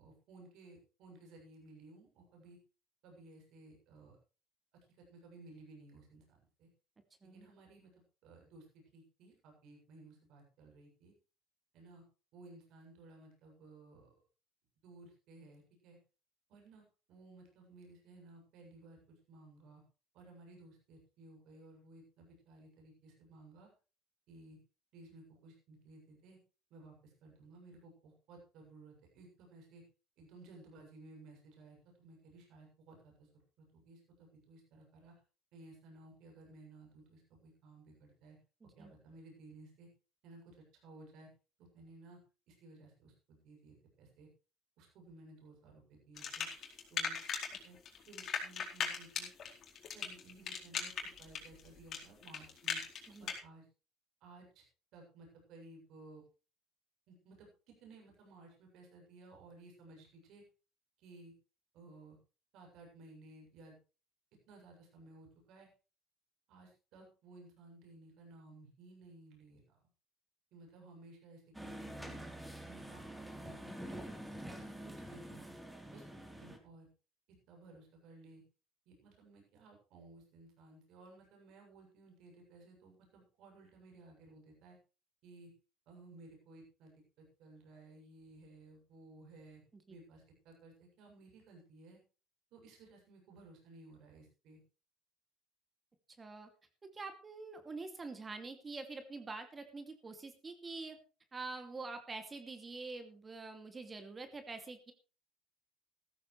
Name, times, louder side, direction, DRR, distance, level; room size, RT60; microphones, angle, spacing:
voice 1, 0.0-2.6 3.0-4.2 5.1-6.7 7.2-7.9 8.2-11.1 11.7-12.0 12.3-14.1 14.8-16.0 16.5-19.8 20.1-23.7 24.3-24.6 24.9-26.4 26.7-29.8 30.2-33.3 33.6-35.1 35.5-38.4 38.8-39.9 40.2-40.6 40.8-41.3 41.6-42.2 42.5-44.3 44.8-46.5 46.9-47.2 47.6-47.8 48.1-49.3 49.9-52.8 53.2-53.7 54.2-54.7 54.9-56.2 57.1-60.4 61.0-61.3 61.7-62.2 62.5-63.8 64.5-65.7 66.5-69.6 70.5-72.2 72.7-73.1 73.4-74.0 74.5-75.5 75.9-76.9 77.5-78.4 78.9-84.8 85.2-85.5 85.9-89.6 89.9-92.0 92.5-94.6, right 2 dB, 65° right, 1 dB, 7.2 m, -57 dB
voice 2, 38.6-38.9 53.1-53.3 96.2-96.5 96.9-101.0 101.3-104.9, right 3 dB, 25° right, 6 dB, 2.7 m, -46 dB
sound 1, 46.2-47.6 47.8-53.4, left 6 dB, 50° left, 4.3 m, -38 dB
sound 2, 71.5-76.6, right 1 dB, 5° right, 3.7 m, -47 dB
15.5 x 14.0 x 3.3 m, 0.34 s
hypercardioid pair, 70°, 0 cm